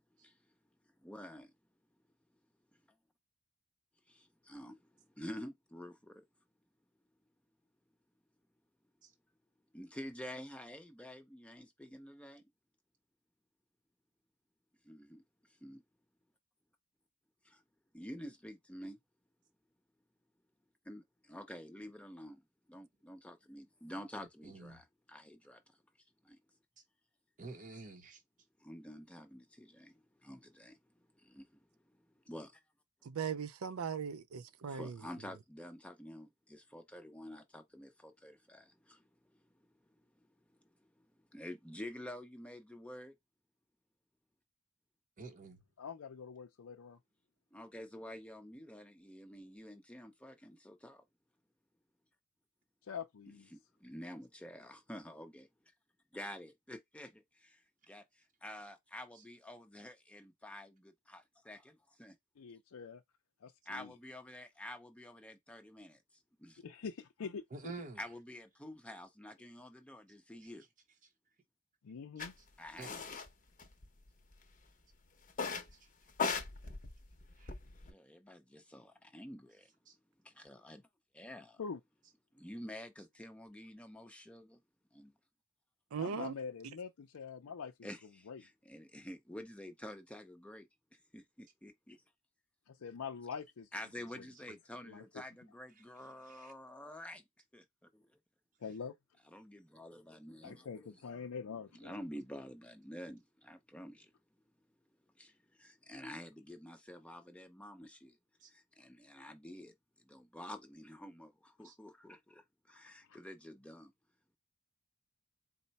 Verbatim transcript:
What? Oh. Roof roof. T J, hey, baby, you ain't speaking today? You didn't speak to me. And, okay, leave it alone. Don't don't talk to me. Don't talk to me dry. I hate dry talkers. Thanks. Mm-mm. I'm done talking to T J home today. Mm-hmm. What? Baby, somebody is crazy. For, I'm talk, done talking to him. It's four thirty-one. I talked to him at four thirty-five. Hey, Gigolo, you made the word? Mm-mm. I don't got to go to work till later on. Okay, so why you on mute, honey? I mean, you and Tim fucking, so talk. Child, please. Now I'm a child. Okay. Got it. Got uh I will be over there in five good hot seconds. Yeah, child. I will be over there. I will be over there in thirty minutes. I will be at Pooh's house knocking on the door to see you. Mm-hmm. Right. Everybody's just so angry. God, yeah. Who? You mad because Tim won't give you no more sugar? And I'm mm-hmm. not mad at nothing, child. My life is great. And what'd you say, Tony Tiger great? I said my life is I said, what'd you say, Tony the Tiger great great? Hello? I don't get bothered by nothing. I can't complain at all. I don't be bothered by nothing. I promise you. And I had to get myself off of that mama shit. And and I did. It don't bother me no more. Because they're just dumb.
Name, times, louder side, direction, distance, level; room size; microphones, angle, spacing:
voice 1, 1.0-1.5 4.5-4.9 5.2-6.2 9.7-12.4 14.8-15.2 15.6-15.8 17.9-19.0 20.8-22.4 22.7-25.6 26.2-26.4 28.6-31.5 32.3-32.6 34.7-39.4 40.2-40.3 41.0-41.1 41.3-43.2 47.5-51.0 53.3-55.5 56.1-62.2 63.7-66.0 66.4-66.6 68.0-70.6 72.6-73.0 77.8-79.7 80.2-80.8 81.1-81.6 82.3-84.6 84.9-85.1 86.2-86.3 87.8-90.7 91.1-92.0 93.7-97.2 97.5-98.1 99.3-101.0 101.7-104.1 105.2-108.2 108.5-109.7 110.0-113.9, left 1 dB, 5° left, 0.7 m, -49 dB
voice 2, 24.1-24.8 26.8-26.9 27.4-28.2 45.2-45.6 59.1-59.2 67.5-68.0 70.4-70.5 71.0-71.1 72.2-72.5 72.8-73.0 75.6-75.9 77.4-77.6 79.9-80.0 95.7-96.5 108.4-108.5 111.6-111.8, right 3 dB, 35° right, 0.8 m, -50 dB
voice 3, 33.0-35.0 85.9-86.3, right 6 dB, 70° right, 0.4 m, -38 dB
voice 4, 45.8-47.0 52.9-53.5 62.4-63.0 63.4-63.9 66.6-67.7 71.8-72.3 81.6-81.8 86.0-87.9 88.3-88.4 92.7-93.7 94.9-95.0 98.6-98.9 100.4-102.0 113.1-113.2, left 6 dB, 75° left, 0.5 m, -44 dB
sound 1, 72.2-72.3 72.8-73.3 73.6-74.3 75.3-75.7 76.1-77.9, left 5 dB, 35° left, 0.8 m, -38 dB
4.3 x 2.1 x 4.0 m
head